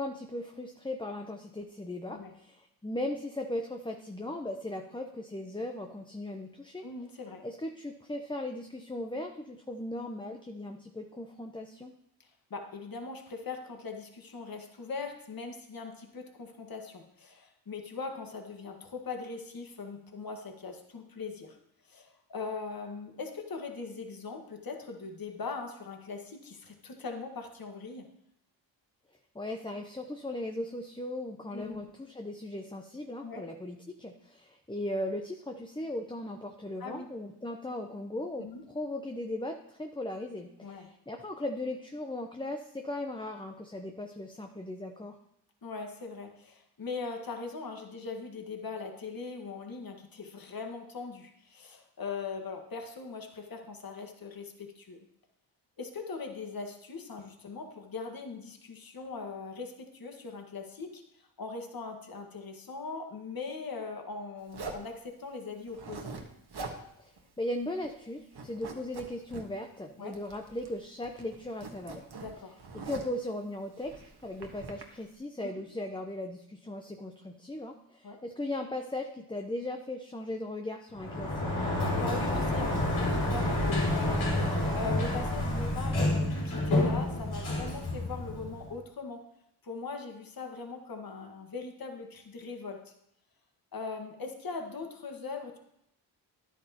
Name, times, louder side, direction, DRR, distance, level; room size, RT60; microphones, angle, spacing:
voice 1, 0.0-6.8 7.4-11.9 29.3-45.2 67.0-72.1 72.7-81.5, left 1 dB, 10° left, 4 dB, 0.8 m, -38 dB
voice 2, 6.8-7.4 12.5-21.6 21.9-28.1 31.5-31.8 33.2-33.4 36.8-37.1 38.4-38.6 40.6-40.9 45.6-55.1 55.8-66.1 70.0-70.2 72.2-72.6 75.4-75.5 78.0-78.2 81.9-89.3 89.6-92.9 93.7-95.6, left 4 dB, 45° left, 3 dB, 1.7 m, -40 dB
Zipper (clothing), 64.5-64.9 65.7-66.2 66.5-66.8 67.2-67.3 67.6-68.0 68.3-69.4 70.1-70.8 71.0-73.2 73.8-74.8, right 4 dB, 55° right, 1.6 m, -43 dB
Sliding door, 80.9-88.7, left 1 dB, 85° left, 3.8 m, -29 dB
10.5 x 9.1 x 3.0 m, 0.77 s
supercardioid pair, 50°, 47 cm